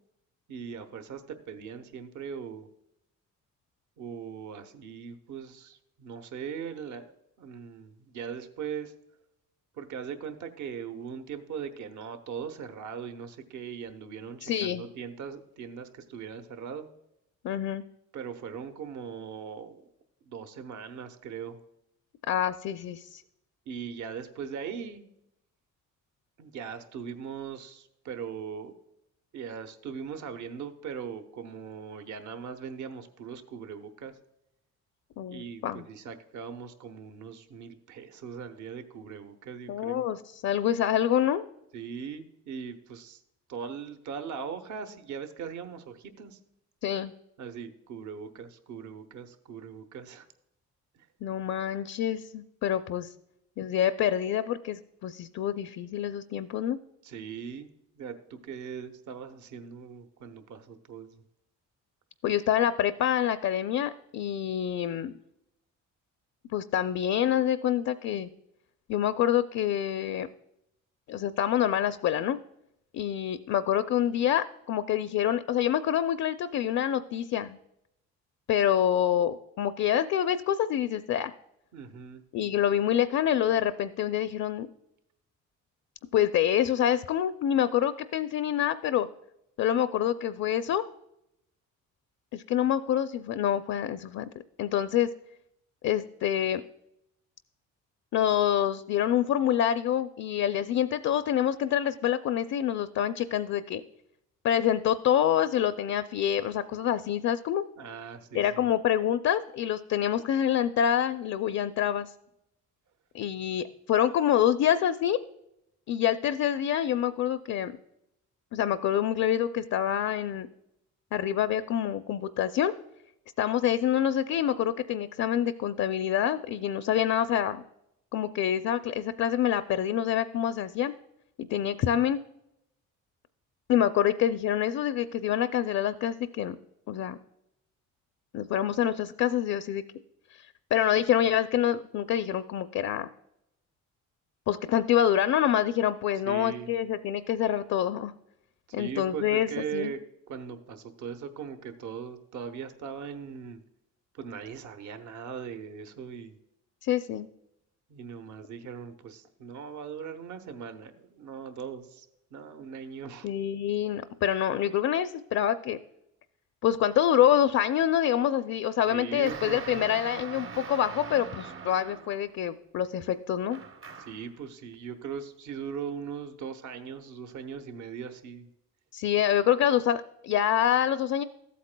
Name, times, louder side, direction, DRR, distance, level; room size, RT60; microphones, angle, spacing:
voice 1, 0.5-2.7 4.0-9.0 9.8-16.9 18.1-19.8 20.2-21.6 23.7-25.0 26.4-28.7 29.3-34.2 35.3-40.1 41.7-43.2 43.5-46.4 47.4-50.3 50.9-51.1 57.0-57.7 58.0-61.2 81.7-82.2 107.8-108.7 146.2-146.7 148.7-150.0 150.3-153.6 154.1-156.4 157.9-162.1 162.3-163.3 168.9-169.6 174.0-178.5, right 7 dB, 75° right, 8 dB, 1.0 m, -40 dB
voice 2, 14.4-14.9 17.4-17.8 22.3-23.2 35.2-35.8 39.7-41.5 46.8-47.1 51.2-53.1 53.6-56.8 62.2-65.1 66.5-68.3 68.9-70.3 71.1-72.4 72.9-77.6 78.5-81.3 82.3-84.7 86.1-89.1 89.6-90.8 92.3-94.3 94.6-95.1 95.8-96.6 98.1-103.8 104.4-107.6 108.3-112.1 113.1-115.2 115.9-117.7 118.5-120.5 121.1-122.7 123.4-127.6 128.1-130.9 131.4-132.2 133.7-136.6 136.9-137.2 138.3-139.8 140.3-143.1 144.5-148.1 148.7-149.9 156.8-157.3 163.2-165.8 166.6-173.6 178.9-181.2, left 10 dB, 60° left, 11 dB, 0.5 m, -26 dB
sound 1, 169.3-172.3 173.5-174.3, right 5 dB, 45° right, 0.9 m, -41 dB
14.0 x 8.4 x 2.2 m, 0.82 s
cardioid pair, 90°, 30 cm